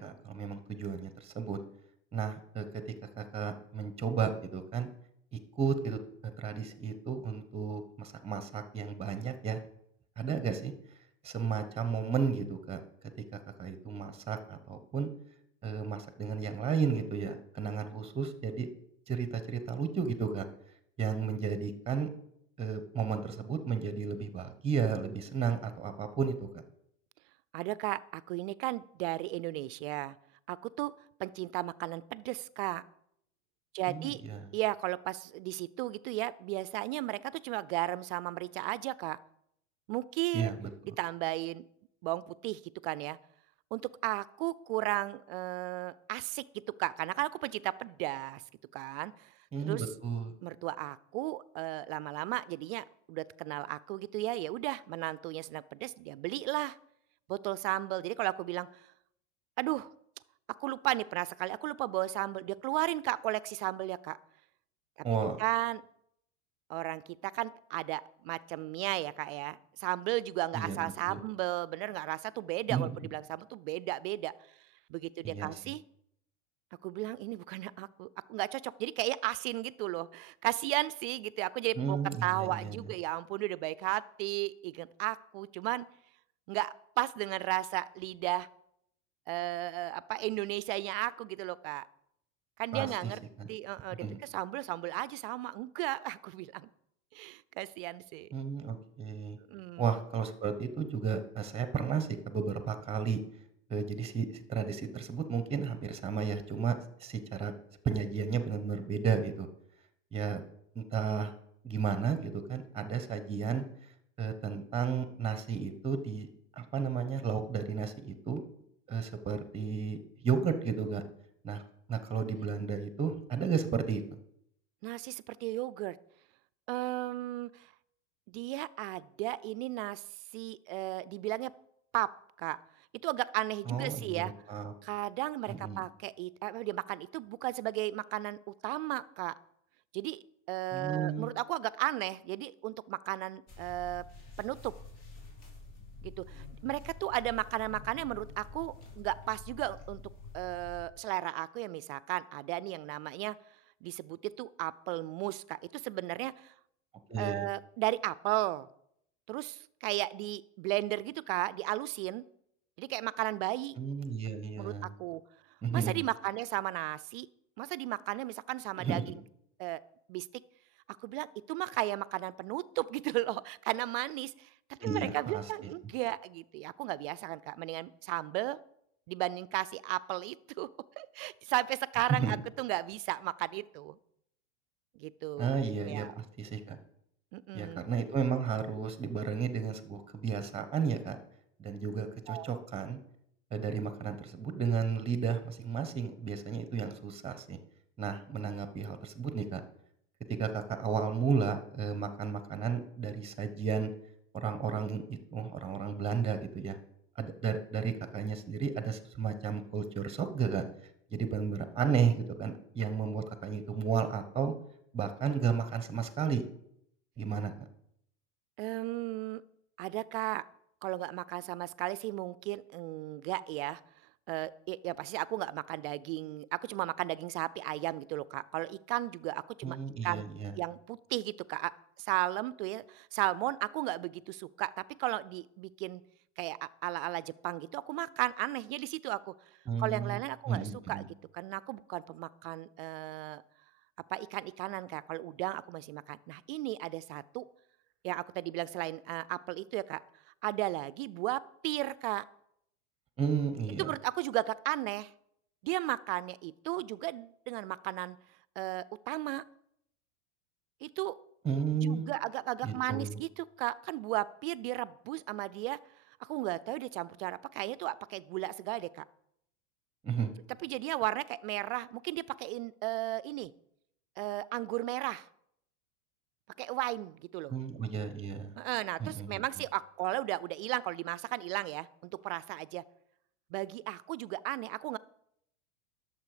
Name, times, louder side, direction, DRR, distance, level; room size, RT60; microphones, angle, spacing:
voice 1, 0.0-1.6 2.1-4.9 5.3-9.6 10.2-10.7 11.2-12.8 13.3-15.1 15.6-18.7 19.1-20.5 21.0-22.1 22.6-26.5 33.9-34.4 40.3-40.7 49.5-50.3 65.0-65.4 70.5-71.2 72.7-72.9 75.2-75.5 81.8-82.9 92.7-93.1 93.4-93.5 94.0-94.2 98.3-99.4 99.8-103.2 103.7-107.5 107.8-109.5 110.1-110.4 110.7-111.3 111.6-113.6 114.2-116.3 116.6-118.4 118.9-120.0 120.2-121.0 121.4-121.6 121.9-124.0 133.7-134.7 135.5-135.8 140.7-141.3 157.1-157.5 163.8-164.9 165.6-166.0 168.8-169.0 174.8-175.4 182.1-182.3 185.4-186.8 187.5-191.2 191.6-193.0 193.5-197.6 198.0-199.6 200.4-203.9 204.3-206.8 207.2-210.6 211.1-214.5 214.9-216.4 217.2-217.5 229.6-230.5 239.7-240.2 240.5-241.1 253.2-253.9 261.4-262.1 262.6-263.2 270.0-270.3 277.5-278.5 279.0-279.4, right 6 dB, 15° right, 11 dB, 1.0 m, -33 dB
voice 2, 27.5-30.2 30.5-30.9 31.2-32.8 33.7-34.2 34.5-39.2 39.9-40.5 41.0-41.7 42.0-43.2 43.7-48.4 48.7-49.3 49.6-49.9 50.4-56.8 57.3-58.9 59.6-59.9 60.6-64.2 65.0-65.1 65.4-65.8 66.7-74.3 74.9-75.8 76.8-85.9 86.5-88.5 89.3-91.9 92.6-93.2 93.5-94.1 94.3-96.7 97.1-98.3 99.5-99.8 124.8-126.0 126.7-127.7 128.3-130.0 130.3-131.5 131.9-132.1 132.4-132.6 133.0-134.3 134.8-139.3 139.9-140.2 140.5-144.0 144.4-144.7 146.0-150.0 150.3-153.4 153.8-156.5 157.2-158.7 159.3-162.2 162.8-163.8 164.6-165.2 165.7-167.3 167.6-169.1 169.6-169.8 170.1-170.3 171.0-178.6 179.1-180.7 181.0-184.0 185.0-185.5 185.8-186.1 187.3-187.9 192.0-192.5 218.6-219.4 219.8-220.4 220.8-223.8 224.3-229.8 230.0-230.2 230.5-231.7 232.0-236.0 236.4-239.3 239.8-241.1 241.3-243.4 244.1-247.4 248.0-250.0 250.4-252.2 253.8-255.1 255.6-258.2 258.6-259.4 260.8-261.2 261.8-265.8 266.2-269.0 270.6-273.5 274.2-275.3 276.6-277.5 278.6-282.8 283.5-285.0, right 19 dB, 50° right, 20 dB, 0.5 m, -35 dB
sound 1, 143.5-150.9, left 3 dB, 45° left, 4.1 m, -48 dB
11.5 x 7.0 x 5.0 m, 0.73 s
supercardioid pair, 130°, 37 cm